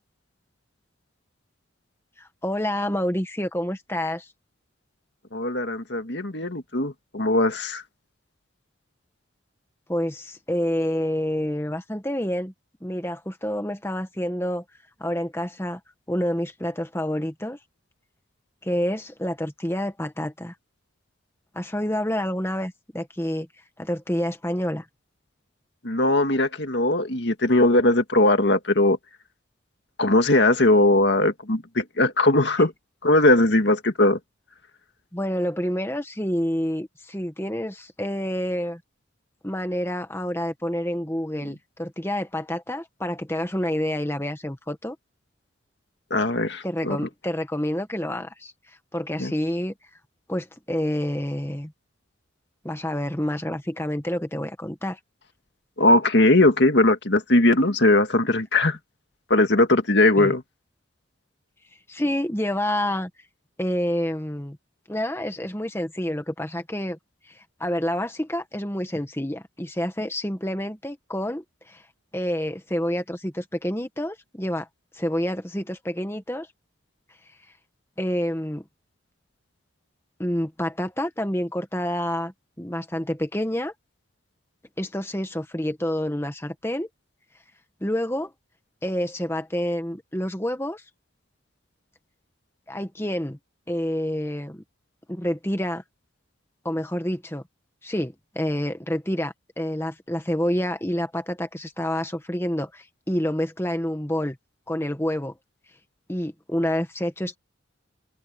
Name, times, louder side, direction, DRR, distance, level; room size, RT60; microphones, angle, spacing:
voice 1, 2.2-4.3 9.9-12.5 12.8-14.6 15.0-15.8 16.1-17.6 18.6-20.5 21.5-23.5 23.8-24.8 35.1-38.8 39.4-44.9 46.6-49.7 50.3-51.7 52.6-55.0 60.2-60.3 61.9-63.1 63.6-64.6 64.9-67.0 67.3-71.8 72.1-74.7 74.9-76.5 78.0-78.6 80.2-82.3 82.6-83.7 84.8-86.9 87.8-88.3 88.8-90.8 92.7-93.4 93.7-94.6 95.1-95.8 96.6-97.4 97.8-104.3 104.7-105.3 106.1-107.4, equal, 10° left, 1.6 m, -28 dB
voice 2, 5.3-7.8 25.8-29.0 30.0-32.7 33.0-34.2 46.1-47.0 49.2-49.3 55.8-58.8 59.3-60.4, left 2 dB, 60° left, 2.1 m, -20 dB
open air
head